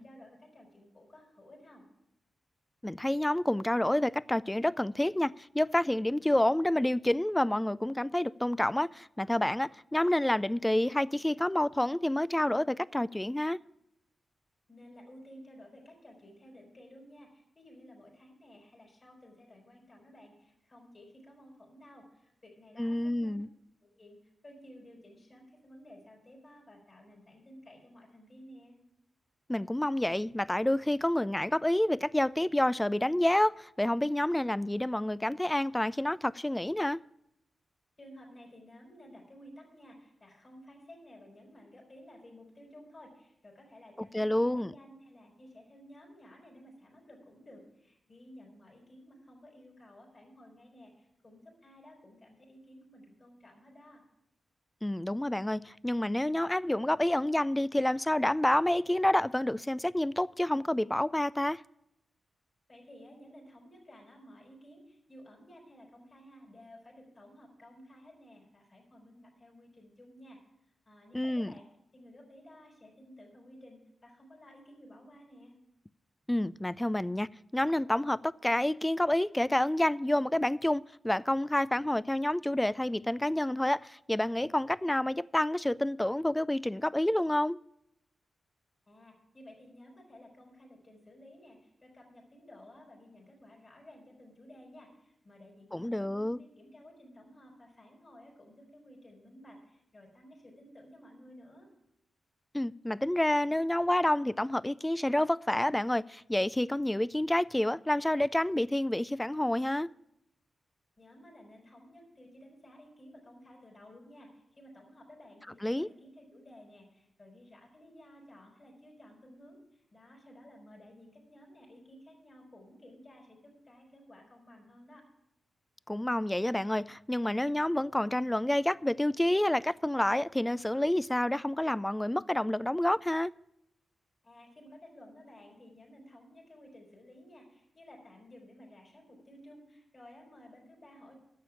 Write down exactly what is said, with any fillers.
Trao đổi về cách trò chuyện cũ có hữu ích không? Mình thấy nhóm cùng trao đổi về cách trò chuyện rất cần thiết nha, giúp phát hiện điểm chưa ổn để mà điều chỉnh và mọi người cũng cảm thấy được tôn trọng á. Mà theo bạn á, nhóm nên làm định kỳ hay chỉ khi có mâu thuẫn thì mới trao đổi về cách trò chuyện ha? Nên là ưu tiên trao đổi về cách trò chuyện theo định kỳ luôn nha. Ví dụ như là mỗi tháng nè, hay là sau từng giai đoạn quan trọng đó bạn, không chỉ khi có mâu thuẫn đâu. Việc này đó giúp cho Ừm, nhận diện, rồi chiều điều chỉnh sớm các vấn đề giao tiếp á, và tạo nền tảng tin cậy cho mọi thành viên nè. mình cũng mong vậy, mà tại đôi khi có người ngại góp ý về cách giao tiếp do sợ bị đánh giá á. Vậy không biết nhóm nên làm gì để mọi người cảm thấy an toàn khi nói thật suy nghĩ nè? Trường hợp này thì nhóm nên đặt cái quy tắc nha, là không phán xét nè, và nhấn mạnh góp ý là vì mục tiêu chung thôi. Rồi có thể là Ok tránh đánh giá luôn. cá nhân hay là chia sẻ theo nhóm nhỏ này để mà giảm áp lực cũng được. Ghi nhận mọi ý kiến mà không có yêu cầu á, phản hồi ngay nè, cũng giúp ai đó cũng cảm thấy ý kiến của mình được tôn trọng hết đó. Ừ, đúng rồi bạn ơi, nhưng mà nếu nhóm áp dụng góp ý ẩn danh đi thì làm sao đảm bảo mấy ý kiến đó, đó vẫn được xem xét nghiêm túc chứ không có bị bỏ qua ta? Vậy thì á, nhóm nên thống nhất rằng á, mọi ý kiến dù ẩn danh hay là công khai ha, đều phải được tổng hợp công khai hết nè, và phản hồi minh bạch theo quy trình chung nha. À, như vậy đó Ừ. bạn, thì người góp ý đó sẽ tin tưởng vào quy trình và không có lo ý kiến bị bỏ qua nè. Ừm, mà theo mình nha, nhóm nên tổng hợp tất cả ý kiến góp ý, kể cả ẩn danh, vô một cái bảng chung và công khai phản hồi theo nhóm chủ đề thay vì tên cá nhân thôi á. Vậy bạn nghĩ còn cách nào mà giúp tăng cái sự tin tưởng vô cái quy trình góp ý luôn không? À, như vậy thì nhóm có thể là công khai lịch trình xử lý nè, rồi cập nhật tiến độ á, và ghi nhận kết quả rõ ràng cho từng chủ đề nha. Mời đại diện Cũng nhóm á, thường được. xuyên kiểm tra quá trình tổng hợp và phản hồi á, cũng giúp cái quy trình minh bạch, rồi tăng cái sự tin tưởng cho mọi người nữa. Ừm, mà tính ra nếu nhóm quá đông thì tổng hợp ý kiến sẽ rất vất vả á bạn ơi. Vậy khi có nhiều ý kiến trái chiều á, làm sao để tránh bị thiên vị khi phản hồi ha? Nhóm á, là nên thống nhất tiêu chí đánh giá ý kiến và công khai từ đầu luôn nha. Khi mà tổng hợp đó bạn, thì Hợp phân loại lý. ý kiến theo chủ đề nè, rồi ghi rõ cái lý do chọn hay là chưa chọn từng hướng. Đó, sau đó là mời đại diện các nhóm nè, ý kiến khác nhau cũng kiểm tra, sẽ giúp cái kết quả công bằng hơn đó. Cũng mong vậy đó bạn ơi. Nhưng mà nếu nhóm vẫn còn tranh luận gay gắt về tiêu chí hay là cách phân loại á, thì nên xử lý thì sao để không có làm mọi người mất cái động lực đóng góp ha? À, khi mà có tranh luận đó bạn, thì nhóm nên thống nhất cái quy trình xử lý nha, như là tạm dừng để mà rà soát mục tiêu chung, rồi á, mời bên thứ ba hỗ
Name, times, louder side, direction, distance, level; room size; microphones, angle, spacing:
voice 1, 0.0-1.8 14.7-23.4 23.8-28.8 38.0-54.0 62.7-70.4 70.8-71.7 71.9-75.5 88.9-101.7 111.0-125.0 134.2-141.2, left 1 dB, 50° left, 5.1 m, -54 dB
voice 2, 2.8-13.6 22.8-23.5 29.5-37.0 44.0-44.7 54.8-61.6 71.1-71.5 76.3-87.6 95.7-96.4 102.5-109.9 115.6-115.9 125.9-133.3, left 1 dB, 15° left, 0.3 m, -29 dB
10.0 x 7.0 x 8.9 m
cardioid pair, 50°, 0 cm